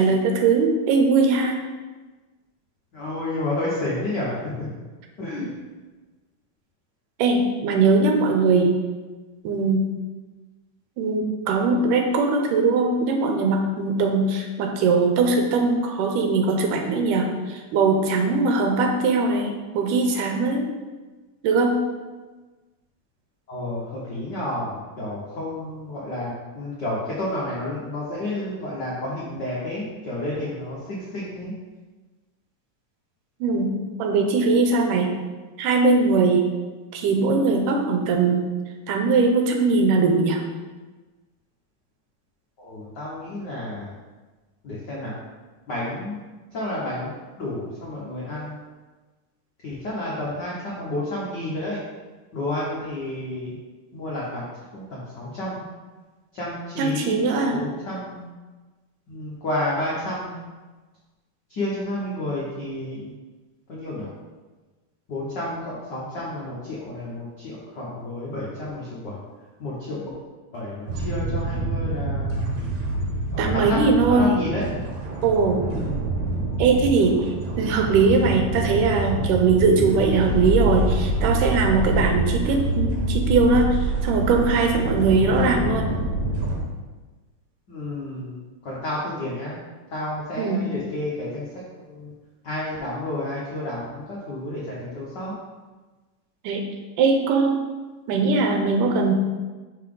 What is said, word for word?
là cái thứ ý vui ha. Ôi, nhưng mà hơi xến đấy nhở. Ê, mà nhớ nhá mọi người, ừm, ừm, có red coat các thứ đúng không? Nếu mọi người mặc đồng mặc kiểu tông sườn tông có gì mình còn chụp ảnh nữa nhỉ? Màu trắng và hồng pastel này, màu ghi sáng đấy, được không? Ờ, hợp lý nhờ, kiểu không gọi là ừ, kiểu cái tông màu này nó nó dễ gọi là có hình đẹp ấy, kiểu lên hình nó xinh xinh ấy. Ừ. Còn về chi phí thì sao này? Hai mươi người thì mỗi người góp khoảng tầm tám mươi đến một trăm nghìn là đủ nhỉ? Ồ, tao nghĩ là để xem nào, bánh chắc là bánh đủ cho mọi người ăn thì chắc là tầm hai trăm à, bốn trăm nghìn rồi đấy. Đồ ăn thì mua lặt vặt chắc cũng tầm sáu trăm, trang Trang trí trí nữa à? bốn trăm, ừ, quà ba trăm, chia cho hai mươi người thì bao nhiêu nhỉ? Bốn trăm cộng sáu trăm là một triệu, này một triệu cộng với bảy trăm, một triệu bảy, một triệu bảy mà chia cho hai mươi là khoảng Tám mấy nghìn tám lăm thôi. nghìn đấy. Ồ, ê thế thì hợp lý đấy mày. Tao thấy là kiểu mình dự trù vậy là hợp lý rồi. Tao sẽ làm một cái bảng chi tiết, chi tiêu đó, xong rồi công khai cho mọi người rõ ràng luôn. Ừm, còn tao phương tiền nhá, tao Ừ. sẽ liệt kê cái danh sách, ừ, ai đóng rồi ai chưa đóng các thứ để tránh thiếu sót. Đấy. Ê con, mày nghĩ là mình có cần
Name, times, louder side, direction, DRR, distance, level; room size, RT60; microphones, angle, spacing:
voice 1, 0.0-1.6 7.2-8.8 9.4-9.9 11.0-20.7 21.4-21.8 33.4-33.7 34.0-35.1 35.6-36.5 36.9-38.4 38.9-40.4 56.8-57.6 73.4-74.4 75.2-75.6 76.6-85.9 90.4-90.6 96.4-96.6 97.0-97.6 98.1-99.1, right 4 dB, 80° right, 3 dB, 2.3 m, -20 dB
voice 2, 2.9-4.7 5.2-5.5 23.5-31.5 42.6-44.0 44.6-45.2 45.7-46.2 46.5-47.1 47.4-48.6 49.6-51.8 52.3-53.6 53.9-55.6 56.3-58.2 59.1-60.4 61.5-63.1 63.7-64.1 65.1-69.2 69.6-70.1 70.5-72.4 73.3-74.6 75.6-76.0 87.7-89.6 89.9-92.1 92.4-95.3, left 1 dB, 70° left, -7 dB, 1.0 m, -30 dB
sound 1, 70.9-86.6, right 1 dB, 65° right, 2.1 m, -26 dB
5.7 x 5.7 x 3.8 m, 1.3 s
omnidirectional pair, 3.8 m